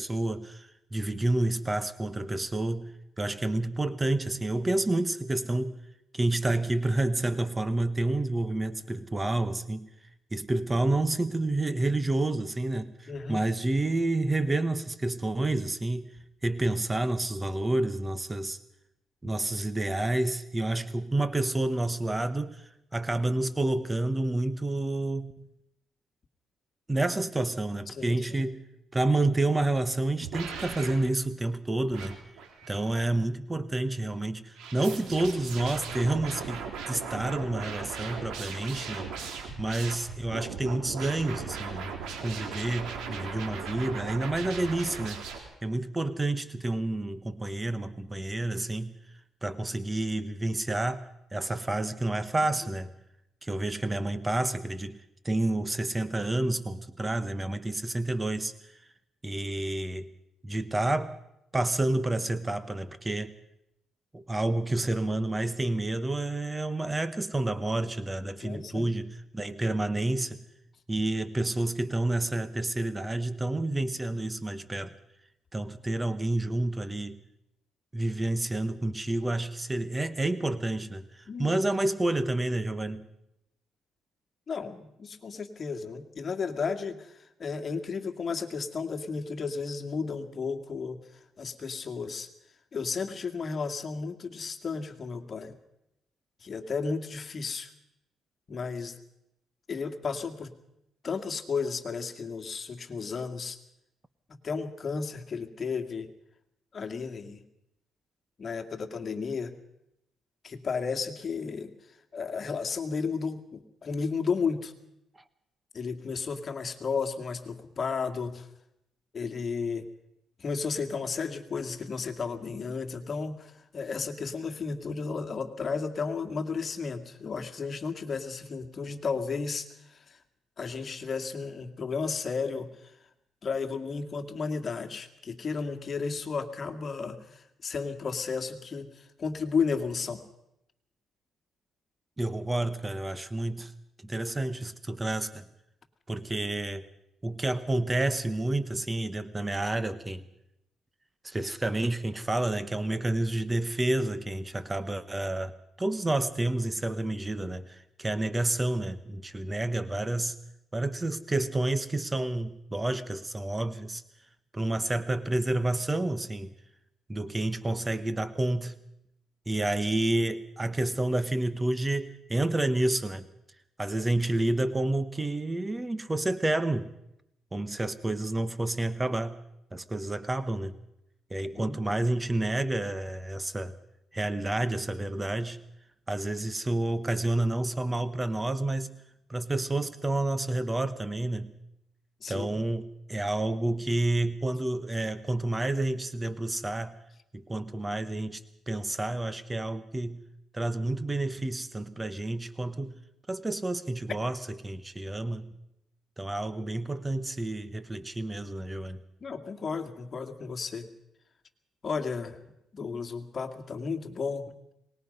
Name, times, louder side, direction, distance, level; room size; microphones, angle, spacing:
voice 1, 0.0-5.8 6.1-9.9 10.3-16.1 16.4-18.6 19.2-25.5 26.9-28.6 28.9-32.2 32.7-39.1 39.6-41.9 42.2-45.2 45.6-49.0 49.4-52.9 53.4-58.7 59.2-60.1 60.4-61.2 61.5-63.3 64.1-70.4 70.9-75.0 75.5-77.2 77.9-83.1 142.2-143.7 144.0-145.4 146.1-146.9 147.2-150.2 151.2-160.4 160.7-164.0 164.5-166.5 167.1-168.7 169.5-173.3 173.8-176.9 177.5-179.4 179.7-180.8 181.3-183.7 184.1-185.6 186.1-189.0 189.3-191.6 192.3-197.0 197.3-198.4 198.7-200.3 200.5-203.0 203.3-205.5 206.2-209.0, right 2 dB, 20° right, 1.2 m, -29 dB
voice 2, 13.1-13.4 27.9-28.5 68.4-68.9 81.3-81.6 84.5-91.0 91.4-92.3 92.7-95.6 96.4-97.7 98.5-99.0 99.7-100.5 101.0-103.6 104.4-106.1 106.7-107.4 108.4-109.5 110.4-111.7 112.1-114.7 115.7-118.5 119.1-119.9 120.4-130.2 130.6-132.9 133.4-140.2 181.5-181.8 192.2-192.6 209.2-210.9 211.8-212.4 212.7-214.5, left 5 dB, 40° left, 2.2 m, -33 dB
sound 1, 30.2-31.0 31.9-32.9 34.6-45.4, right 6 dB, 85° right, 4.0 m, -38 dB
23.5 x 20.0 x 5.5 m
cardioid pair, 90°, 0 cm